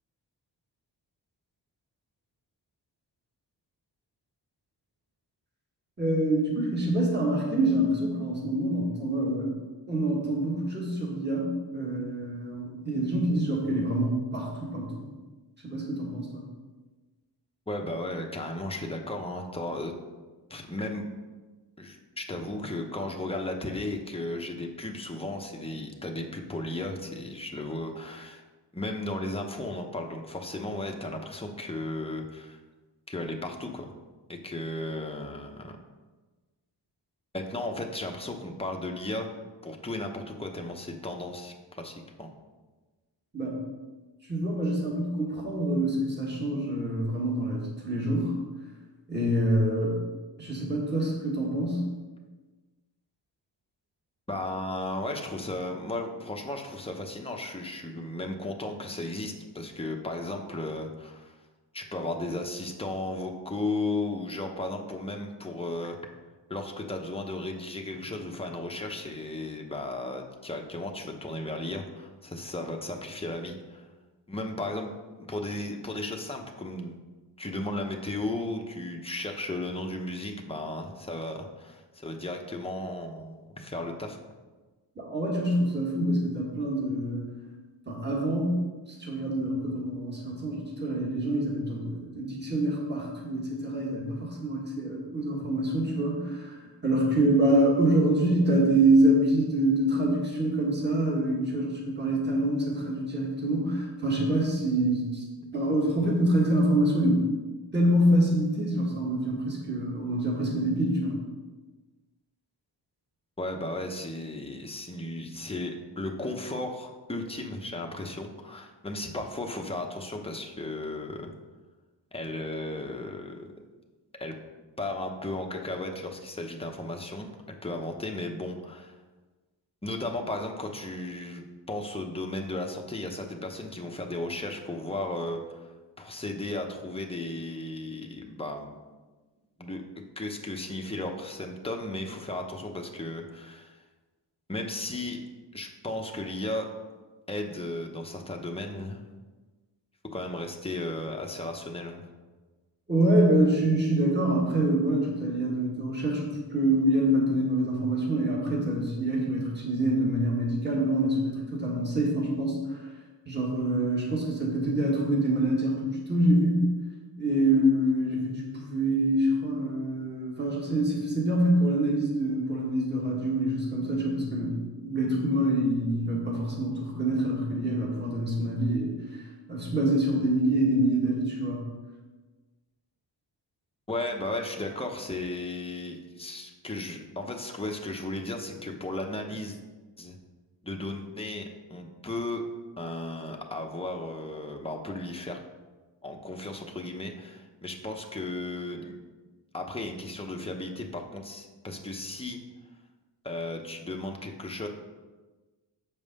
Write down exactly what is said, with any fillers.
Euh, du coup, je sais pas si tu as remarqué, mais j'ai l'impression qu'en ce moment, on entend, euh, on entend beaucoup de choses sur l'I A. Euh, et il y a des gens qui disent genre qu'elle est vraiment partout, partout. Je sais pas ce que tu en penses, toi. Ouais, bah ouais, carrément, je suis d'accord, hein. T'as- euh, pff, même, je je t'avoue que quand je regarde la télé et que j'ai des pubs, souvent, c'est des, t'as des pubs pour l'I A, c'est, je le vois. Même dans les infos, on en parle. Donc forcément, ouais, t'as l'impression que qu'elle est partout, quoi. Et que euh, maintenant, en fait, j'ai l'impression qu'on parle de l'I A pour tout et n'importe quoi, tellement c'est tendance, pratiquement. Bah, tu vois, moi, j'essaie un peu de comprendre euh, ce que ça change euh, vraiment dans la vie de tous les jours. Et euh, je sais pas, toi, ce que tu en penses. Bah ouais, je trouve ça. Moi, franchement, je trouve ça fascinant. Je, suis je suis même content que ça existe parce que, par exemple, euh, tu peux avoir des assistants vocaux ou genre, par exemple, pour même pour euh, lorsque tu as besoin de rédiger quelque chose ou faire une recherche, c'est bah directement tu vas te tourner vers l'I A. Ça, ça va te simplifier la vie. Même par exemple pour des pour des choses simples comme tu demandes la météo, tu, tu cherches le nom d'une musique, bah ça va ça va directement faire le taf. Bah, en vrai, tu vois, je trouve ça fou parce que tu as plein de... Enfin, avant, si tu regardes un peu dans l'ancien temps, genre, dis-toi, là, les gens, ils avaient besoin de, de dictionnaires partout, et cetera. Ils n'avaient pas forcément accès euh, aux informations, tu vois. Alors que bah, aujourd'hui, tu as des applis de, de traduction comme ça, euh, tu vois, genre, tu peux parler ta langue, ça traduit directement. Enfin, je sais pas si... enfin, en fait, notre accès à l'information est tellement facilité, genre, ça en devient presque, on en devient presque débile, tu vois. Ouais, bah ouais, c'est c'est du- c'est le confort ultime, j'ai l'impression. Même si parfois il faut faire attention parce que elle euh, elle part un peu en cacahuète lorsqu'il s'agit d'informations. Elle peut inventer, mais bon, notamment par exemple quand tu penses au domaine de la santé, il y a certaines personnes qui vont faire des recherches pour voir euh, pour s'aider à trouver des bah, le- qu'est-ce que signifient leurs symptômes, mais il faut faire attention parce que même si je pense que l'I A aide euh, dans certains domaines, il faut quand même rester euh, assez rationnel. Ouais, bah, je, suis je suis d'accord. Après, euh, voilà, tu as l'I A de, de recherche où tu peux, où l'I A va te donner de mauvaises informations. Et après, tu as aussi l'I A qui va être utilisée de manière médicale. Là, on est sur des trucs totalement safe, hein, je pense. Genre, euh, je pense que ça peut t'aider à trouver des maladies un peu plus tôt, j'ai vu. Et euh, j'ai vu que tu pouvais, je crois, euh, enfin, genre, c'est c'est- c'est bien en fait pour l'analyse de, pour l'analyse de radio, les choses comme ça, tu vois, parce que l'être humain, il, il va pas forcément tout reconnaître, alors que l'I A, elle va pouvoir donner son avis et va se baser sur des milliers et des milliers d'avis, tu vois. Ouais, bah ouais, je suis d'accord. C'est ce que je, en fait, ce que, ouais, ce que je voulais dire, c'est que pour l'analyse de données, on peut euh, avoir, euh, bah, on peut lui faire en confiance entre guillemets, mais je pense que après, il y a une question de fiabilité. Par contre, parce que si euh, tu demandes quelque chose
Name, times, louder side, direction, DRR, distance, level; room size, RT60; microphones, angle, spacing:
voice 1, 6.0-9.5 9.9-14.9 15.6-16.4 43.3-43.6 44.3-48.4 49.1-50.0 50.4-51.9 85.0-87.2 87.9-88.7 89.0-96.6 96.8-105.2 105.5-107.3 107.7-111.2 152.9-162.8 163.3-166.7 167.2-179.0 179.5-181.6, right 1 dB, 25° right, -3 dB, 1.8 m, -26 dB
voice 2, 17.7-19.9 20.5-21.0 21.8-28.4 28.7-32.6 33.1-33.9 34.3-35.8 37.3-39.3 39.6-42.3 54.3-61.4 61.7-66.1 66.5-73.9 74.3-76.9 77.4-84.2 113.4-121.3 122.1-123.5 124.2-124.4 124.8-129.0 129.8-138.7 139.6-139.8 140.2-143.8 144.5-145.2 145.5-146.7 147.3-149.0 150.1-152.0 183.9-189.6 190.0-190.2 190.6-192.4 192.8-195.4 196.0-199.0 199.5-202.4 203.2-204.7, left 2 dB, 15° left, 3 dB, 0.9 m, -35 dB
7.5 x 5.5 x 5.3 m, 1.3 s
wide cardioid pair, 115°, 45 cm